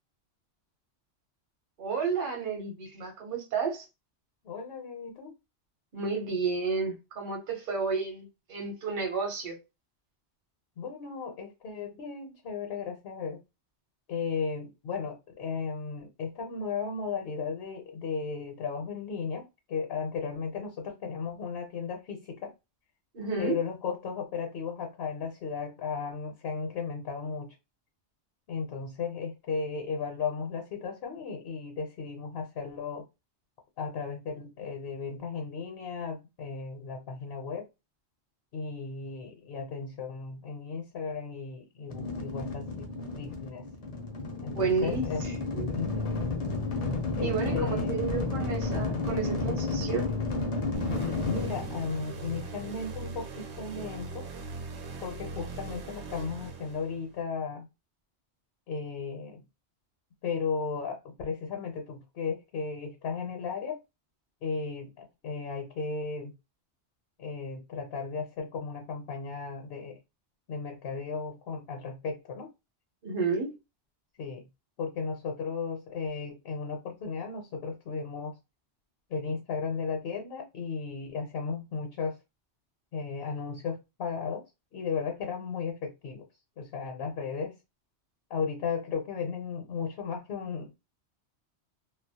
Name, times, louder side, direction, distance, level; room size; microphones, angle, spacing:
voice 1, 1.8-3.8 5.9-9.6 23.1-23.6 44.5-45.7 47.2-50.1 73.0-73.5, right 5 dB, 50° right, 0.9 m, -31 dB
voice 2, 4.4-5.3 10.8-13.4 14.1-22.5 23.4-27.5 28.5-33.0 33.8-37.7 38.5-43.6 44.4-45.2 45.7-46.3 47.2-48.0 51.2-54.3 55.0-57.7 58.7-59.4 60.2-63.8 64.4-66.3 67.2-70.0 70.5-72.5 74.2-74.4 74.8-78.3 79.1-82.2 82.9-84.4 84.7-86.3 86.6-87.6 88.3-90.7, left 5 dB, 70° left, 0.8 m, -35 dB
sound 1, 41.9-52.9, left 3 dB, 45° left, 0.5 m, -32 dB
sound 2, 50.7-57.2, right 3 dB, 85° right, 0.9 m, -40 dB
2.2 x 2.0 x 2.7 m
omnidirectional pair, 1.1 m